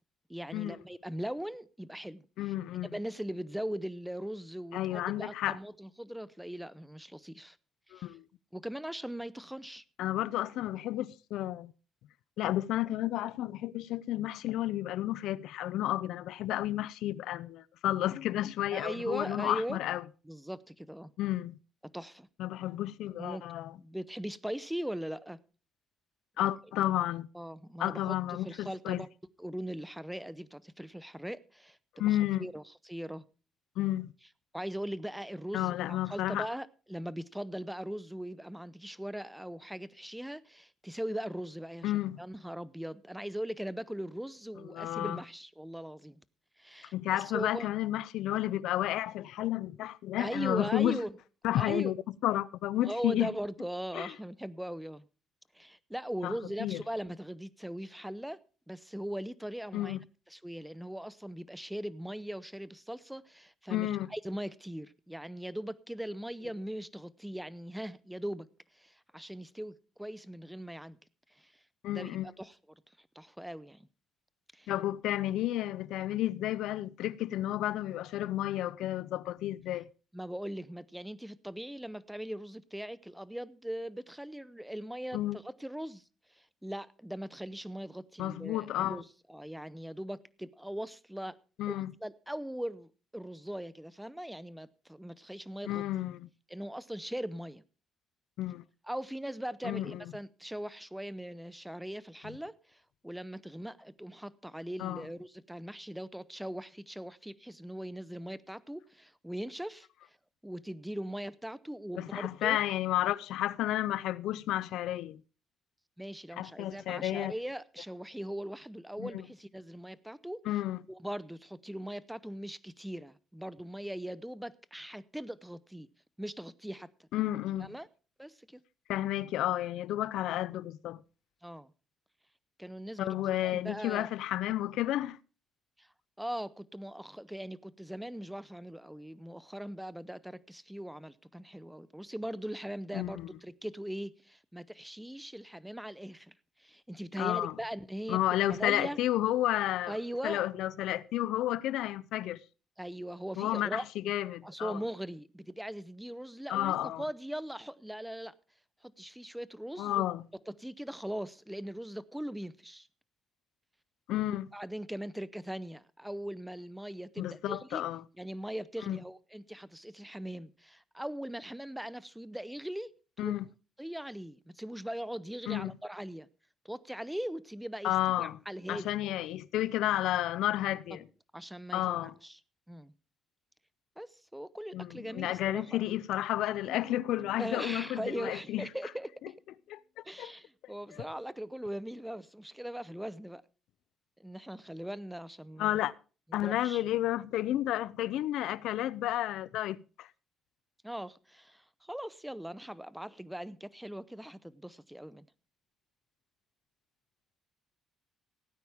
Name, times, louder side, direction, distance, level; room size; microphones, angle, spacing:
voice 1, 0.3-2.5 2.9-7.6 7.9-8.1 8.5-9.8 18.7-19.8 20.2-21.1 21.9-22.3 23.2-23.4 23.8-25.4 26.4-26.5 27.3-29.1 29.4-33.2 34.5-46.2 46.6-47.7 50.2-51.2 51.5-51.9 52.8-55.0 55.5-58.4 58.7-60.0 60.3-68.5 68.8-71.0 71.4-71.5 71.9-72.5 73.2-73.9 74.5-74.7 80.1-86.0 86.6-91.4 91.7-95.8 96.5-97.6 98.9-102.5 103.0-109.9 110.4-112.6 116.0-120.4 120.9-125.9 126.2-126.9 127.6-127.9 128.2-128.6 131.4-131.7 132.6-133.1 133.4-134.1 135.8-135.9 136.2-146.3 146.6-148.2 148.5-149.0 149.9-150.4 152.8-153.8 154.4-158.3 158.8-160.0 160.5-162.9 164.5-167.8 168.2-172.9 173.2-173.3 173.8-176.3 176.6-179.1 181.3-182.4 182.7-182.9 184.0-185.8 187.4-189.3 190.0-193.4 194.2-195.8 196.3-196.8 200.8-205.2, equal, 5° right, 0.7 m, -40 dB
voice 2, 2.4-2.9 4.7-5.6 7.9-8.2 10.0-11.7 12.4-20.0 21.2-21.6 22.4-23.8 26.4-27.3 27.8-29.0 32.0-32.5 33.8-34.1 35.5-36.5 41.8-42.2 44.7-45.2 46.9-51.0 51.4-52.0 52.2-53.3 53.9-54.1 56.2-56.8 59.7-60.0 63.7-64.1 71.8-72.3 74.7-79.8 85.1-85.4 88.2-89.0 91.6-91.9 95.7-96.3 98.4-98.6 99.6-100.0 102.2-102.4 104.8-105.1 112.0-115.2 116.4-117.3 119.0-119.3 120.5-120.8 127.1-127.8 128.9-131.0 133.0-135.2 142.9-143.3 147.2-147.5 148.1-150.0 150.2-152.4 153.4-154.8 156.5-157.0 159.8-160.2 164.1-164.5 167.2-168.0 168.9-169.0 173.2-173.4 175.5-175.7 177.8-178.4 178.7-181.1 181.7-182.1 184.7-188.7 189.7-189.8 190.2-190.3 190.9-191.1 195.6-195.9 196.3-200.1, left 14 dB, 85° left, 0.5 m, -31 dB
sound 1, 186.7-189.1, left 8 dB, 65° left, 1.7 m, -53 dB
17.0 x 9.3 x 3.5 m
cardioid pair, 105°, 0 cm